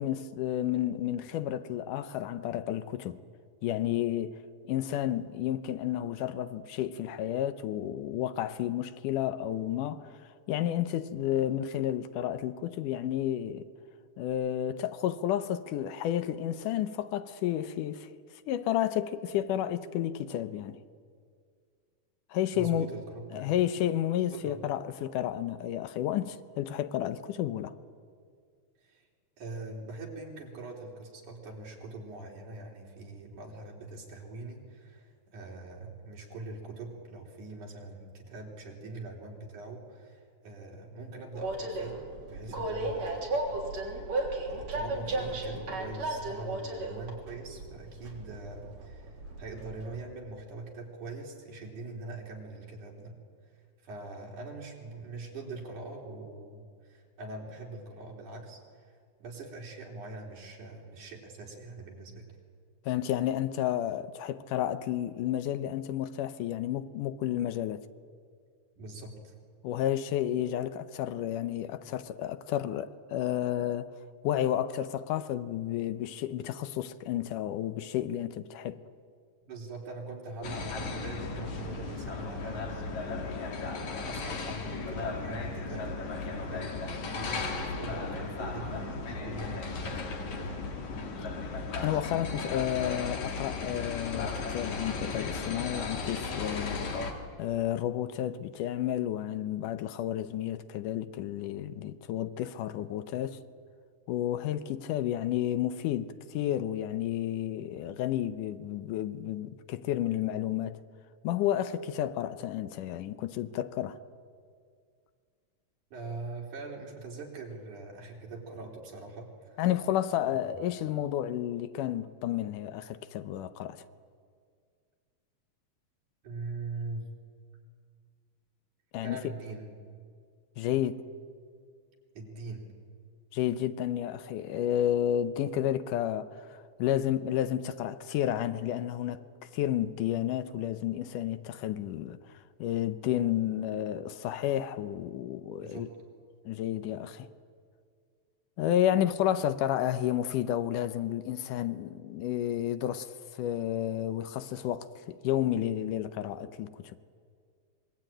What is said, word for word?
من س- من من خبرة الآخر عن طريق الكتب. يعني إنسان يمكن أنه جرب شيء في الحياة ووقع في مشكلة أو ما، يعني أنت ت- من خلال قراءة الكتب يعني آه، تأخذ خلاصة حياة الإنسان فقط في في في في قراءتك في قراءتك لكتاب يعني. هي شيء مم... مظبوط الكلام ده. هي شيء مميز في اتفضل. قراءة في القراءة يا أخي. وأنت هل تحب قراءة الكتب ولا؟ أه بحب يمكن قراءة القصص أكتر، مش كتب معينة، يعني في بعض الحاجات بتستهويني. أه مش كل الكتب، لو في مثلا كتاب شدني العنوان بتاعه أه ممكن أبدأ أقرأ فيه، Waterloo. بحيث إن Calling أنا at Walthamstow, أه Woking, طالما Clapham في Junction كاتب and كويس London عمل Waterloo. عنوان كويس، فأكيد أه هيقدر إن هو يعمل محتوى كتاب كويس يشدني إن أنا أكمل الكتاب ده. فأنا مش مش ضد القراءة، وأنا بحب القراءة بالعكس، بس في أشياء معينة، مش مش شيء أساسي يعني بالنسبة لي. فهمت، يعني أنت تحب قراءة المجال اللي أنت مرتاح فيه، يعني مو مو كل المجالات. بالظبط. وهذا الشيء يجعلك أكثر يعني أكثر أكثر آه وعي وأكثر ثقافة ب- بالشيء بتخصصك أنت وبالشيء اللي أنت بتحب. بالظبط، أنا كنت حابب من البداية يمكن من بداية ثانوي إن أنا أصلا أطبيب، أنا مؤخرا كنت آه أقرأ آه كتاب عن الذكاء الاصطناعي وعن كيف آه الروبوتات بتعمل، وعن بعض الخوارزميات كذلك اللي, اللي توظفها الروبوتات. وهذا الكتاب يعني مفيد كثير، ويعني غني ب- ب- ب- بكثير من المعلومات. ما هو آخر كتاب قرأته أنت يعني إن كنت تتذكره؟ آه فعلا مش متذكر آه، آخر كتاب قرأته بصراحة. يعني بخلاصة آه، إيش الموضوع اللي كان مطمن آخر كتاب قرأته؟ أمم، كان يعني عن في الدين. جيد. الدين. جيد جدا يا أخي. آه، الدين كذلك آه، لازم لازم تقرأ كثير عنه، لأن هناك كثير من الديانات، ولازم الإنسان يتخذ آه، الدين آه، الصحيح و... بالظبط. جيد يا أخي. آه، يعني بخلاصة القراءة هي مفيدة، ولازم الإنسان آه، يدرس في ويخصص وقت يومي ل- للقراءة الكتب.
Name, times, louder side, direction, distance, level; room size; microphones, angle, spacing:
voice 1, 0.0-3.2 3.6-4.4 4.6-10.1 10.5-13.7 14.2-18.1 18.5-20.8 22.3-22.9 23.3-27.7 62.9-67.9 69.6-73.9 74.2-78.8 91.8-96.9 97.4-103.4 104.1-110.8 111.2-114.0 119.6-123.8 128.9-129.3 130.6-131.1 133.3-139.2 139.5-142.2 142.6-145.9 146.5-147.3 148.6-157.0, left 11 dB, 85° left, 2.4 m, -31 dB
voice 2, 22.5-23.5 24.3-24.6 28.8-29.1 29.4-43.4 44.5-53.2 53.8-62.2 68.8-69.3 79.5-83.5 84.0-90.6 115.9-119.6 126.2-127.0 129.0-129.7 132.1-132.7 145.6-145.9, right 3 dB, 75° right, 5.1 m, -43 dB
Train, 41.3-50.0, right 2 dB, 60° right, 4.8 m, -35 dB
sound 1, 80.4-97.1, left 4 dB, 65° left, 3.6 m, -36 dB
25.5 x 22.5 x 9.1 m
omnidirectional pair, 3.6 m